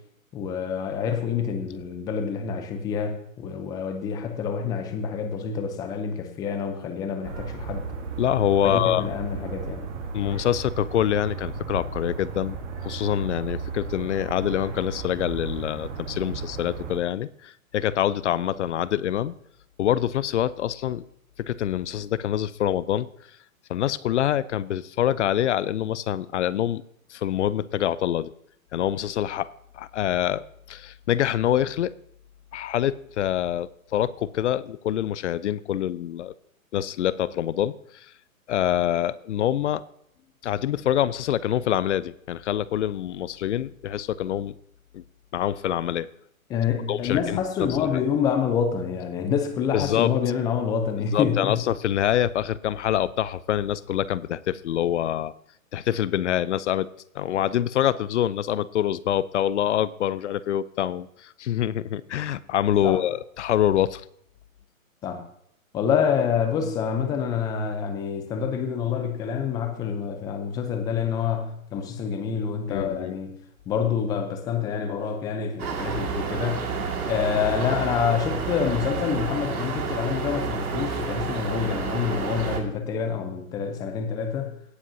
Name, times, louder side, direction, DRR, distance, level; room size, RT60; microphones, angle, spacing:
voice 1, 0.3-7.8 8.6-9.9 46.5-51.6 62.8-63.0 65.0-65.2 65.7-73.3 73.7-76.7 77.1-84.5, left 7 dB, 10° left, 7 dB, 0.6 m, -27 dB
sound 1, 7.2-17.0, right 4 dB, 55° right, 2.4 m, -34 dB
voice 2, 8.2-9.1 10.1-12.6 12.8-19.3 19.8-21.0 21.4-23.1 23.7-26.8 27.1-28.3 28.7-29.5 29.7-30.4 30.7-31.9 32.5-36.3 36.7-38.1 38.5-39.8 40.4-44.6 44.9-45.0 45.3-46.1 46.9-47.9 49.7-50.1 51.1-55.3 55.7-56.9 57.1-64.0 72.7-73.2, left 11 dB, 55° left, 18 dB, 0.6 m, -25 dB
sound 2, 75.6-82.6, right 5 dB, 85° right, 2.3 m, -30 dB
17.5 x 8.4 x 2.7 m, 0.72 s
hypercardioid pair, 140°, 43 cm